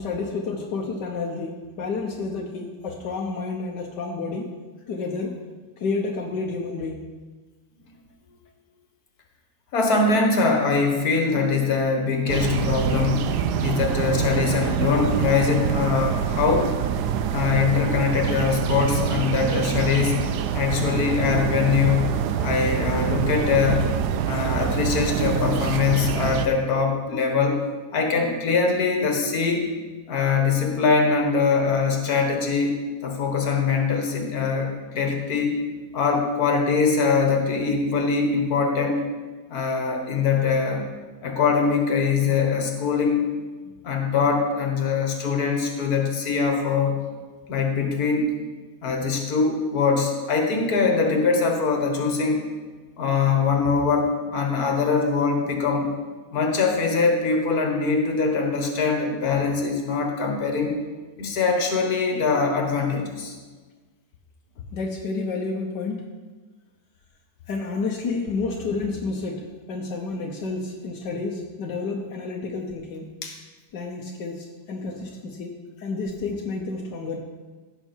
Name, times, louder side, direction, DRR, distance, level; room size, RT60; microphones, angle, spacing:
voice 1, 0.0-4.5 4.9-5.4 5.8-7.0 43.6-43.7 64.7-66.1 67.5-73.1 73.7-77.2, left 3 dB, 80° left, 0 dB, 1.6 m, -30 dB
voice 2, 9.7-16.7 17.3-22.1 22.4-23.9 24.3-27.6 27.9-29.7 30.1-35.6 35.9-39.0 39.5-40.8 41.2-43.4 43.8-47.0 47.5-48.4 48.8-52.5 53.0-55.9 56.3-60.7 61.2-63.4 73.2-73.4, left 5 dB, 60° left, 2 dB, 2.0 m, -22 dB
sound 1, 12.3-26.5, right 8 dB, 80° right, 1.2 m, -25 dB
16.0 x 6.8 x 4.5 m, 1.3 s
omnidirectional pair, 1.8 m